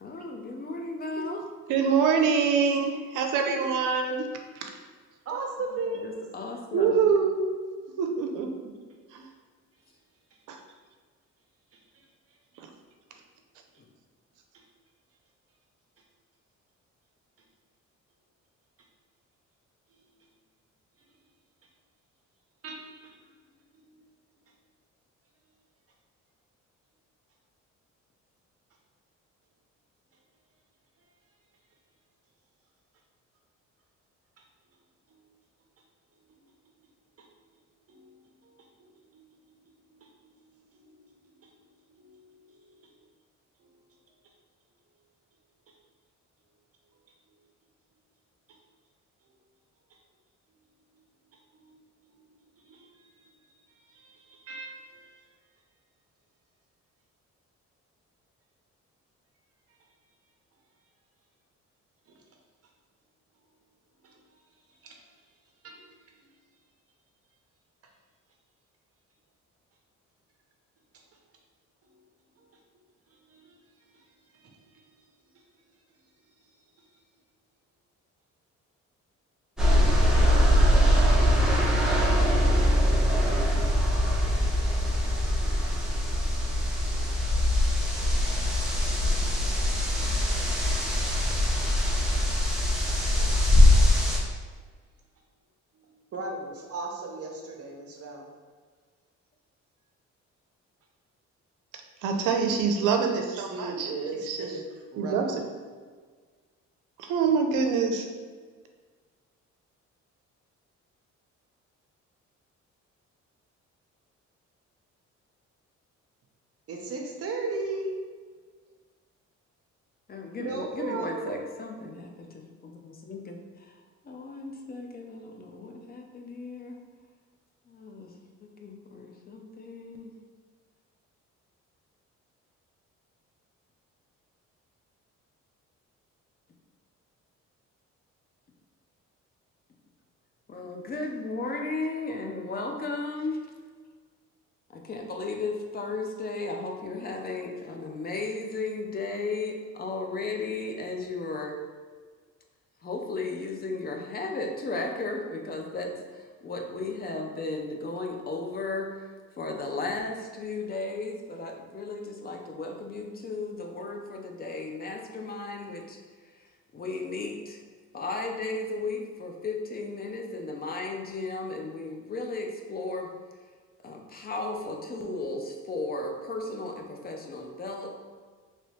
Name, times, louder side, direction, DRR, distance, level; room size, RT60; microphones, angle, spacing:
voice 1, 0.0-1.4 5.9-7.0 13.8-13.9 120.1-123.8 124.0-126.8 127.7-128.1 128.4-130.1 140.5-143.4 144.7-151.6 152.8-166.0 166.7-167.6 167.9-173.1 173.8-177.9, left 3 dB, 30° left, 3 dB, 0.5 m, -35 dB
voice 2, 1.7-4.3 4.6-4.7 6.7-7.4 8.0-8.5 9.1-9.3 10.5-10.6 12.6-12.7 102.0-103.9 104.2-104.4 105.0-105.4 107.0-108.1, right 6 dB, 90° right, 4 dB, 0.5 m, -25 dB
voice 3, 5.3-6.2 6.8-6.9 11.7-12.1 14.5-14.6 22.6-23.3 23.7-24.1 35.1-35.3 36.2-36.3 36.6-36.7 37.2-37.3 37.9-42.9 43.6-43.7 50.5-51.0 51.5-51.8 52.1-55.2 64.0-64.2 64.8-65.0 65.6-66.2 72.4-72.5 73.1-74.8 76.3-76.5 95.7-98.3 103.3-104.6 104.9-105.4 116.7-117.9 120.4-121.4, right 3 dB, 50° right, 1 dB, 0.7 m, -39 dB
sound 1, 79.6-94.2, left 1 dB, ahead, 0.8 m, -22 dB
3.0 x 2.9 x 3.0 m, 1.5 s
cardioid pair, 90°, 30 cm